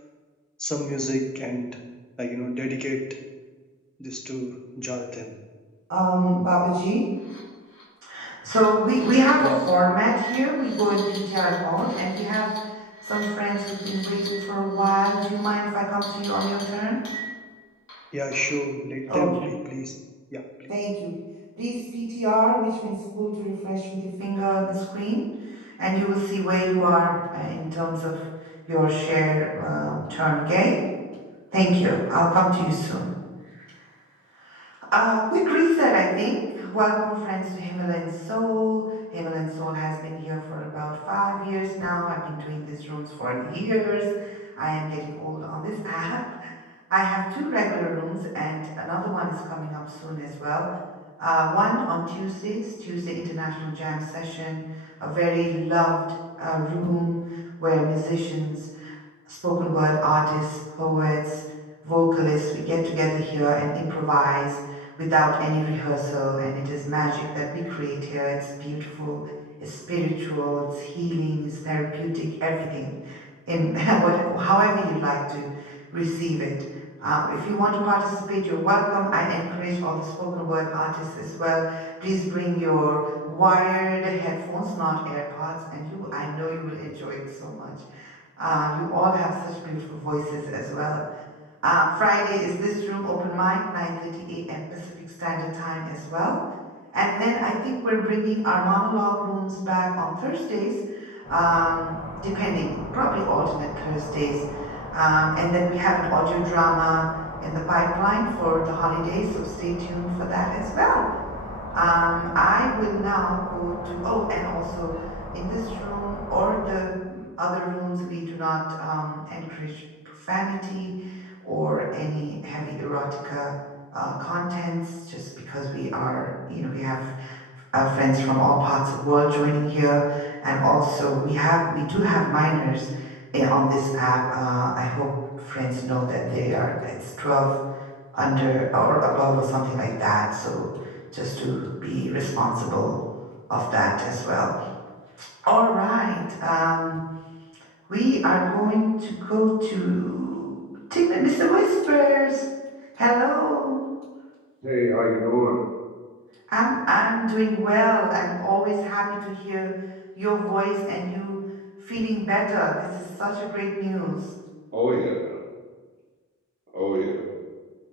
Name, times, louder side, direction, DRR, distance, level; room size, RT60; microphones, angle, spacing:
voice 1, 0.6-1.8 2.2-3.2 4.0-5.4 9.4-9.6 18.1-20.0 20.3-20.8, equal, 5° left, 1 dB, 0.4 m, -30 dB
voice 2, 5.9-7.0 8.1-12.7 13.0-17.0 19.1-19.5 20.7-21.1 21.6-23.9 24.2-28.3 28.7-30.8 31.5-33.1 34.5-38.8 39.1-46.5 46.9-50.7 51.2-56.0 56.4-59.0 59.3-61.4 61.8-69.2 69.6-91.2 91.6-94.9 95.2-96.4 96.9-101.9 102.2-111.0 111.7-115.1 115.3-123.5 123.9-127.4 127.7-135.1 135.4-137.8 138.1-143.0 143.5-144.7 145.2-147.0 147.9-150.6 150.9-152.4 152.9-153.8 156.5-159.7 160.2-161.4 161.9-164.2, right 1 dB, 70° right, -9 dB, 0.9 m, -24 dB
sound 1, 7.2-7.4 7.7-7.8 8.3-14.4 14.7-15.5 16.0-17.5 17.9-18.6, right 2 dB, 65° left, 1.3 m, -39 dB
sound 2, 101.2-116.8, left 1 dB, 30° left, 0.9 m, -36 dB
voice 3, 154.6-155.6 164.7-165.4 166.7-167.4, equal, 45° right, -5 dB, 1.0 m, -23 dB
3.9 x 3.2 x 3.4 m, 1.4 s
head